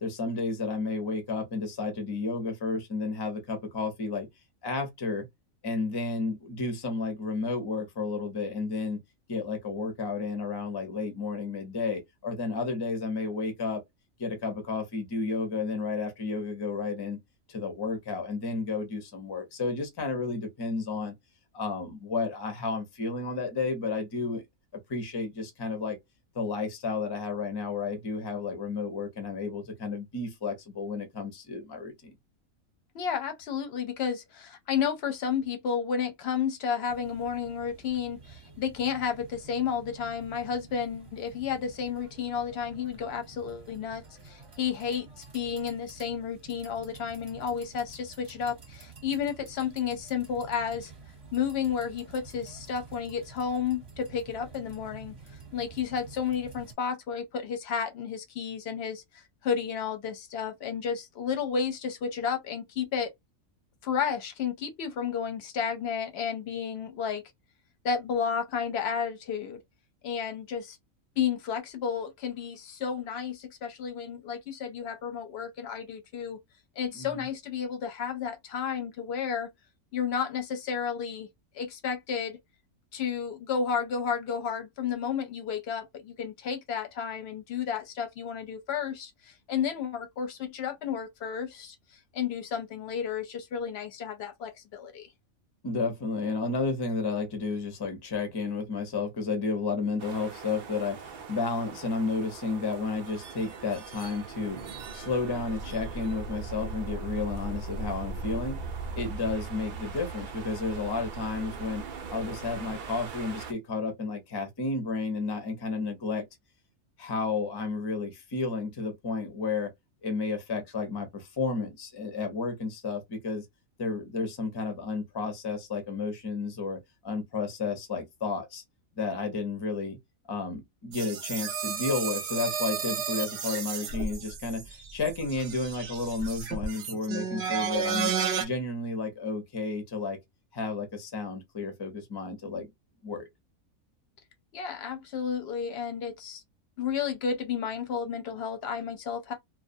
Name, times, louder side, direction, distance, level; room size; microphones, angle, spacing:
voice 1, 0.0-4.3 4.6-5.3 5.6-9.0 9.3-13.8 14.2-17.2 17.5-21.1 21.5-24.4 24.9-26.0 26.3-32.1 77.0-77.3 95.6-104.6 104.9-108.6 109.0-111.8 112.1-116.2 117.0-119.7 120.0-123.4 123.8-128.6 129.0-130.0 130.3-138.1 138.4-140.2 140.5-142.7 143.0-143.3, left 4 dB, 30° left, 0.4 m, -32 dB
voice 2, 32.9-50.9 51.3-55.1 55.5-59.0 59.4-63.1 63.8-67.2 67.8-69.6 70.0-70.8 71.2-76.4 76.8-79.5 79.9-81.3 81.5-82.4 82.9-91.7 92.1-95.1 144.5-146.4 146.8-149.3, left 7 dB, 60° left, 0.7 m, -32 dB
sound 1, 36.9-56.7, right 4 dB, 30° right, 0.7 m, -50 dB
sound 2, 100.0-113.5, right 4 dB, 85° right, 0.4 m, -39 dB
sound 3, 130.9-138.4, right 7 dB, 60° right, 0.7 m, -32 dB
2.4 x 2.0 x 2.6 m
omnidirectional pair, 1.5 m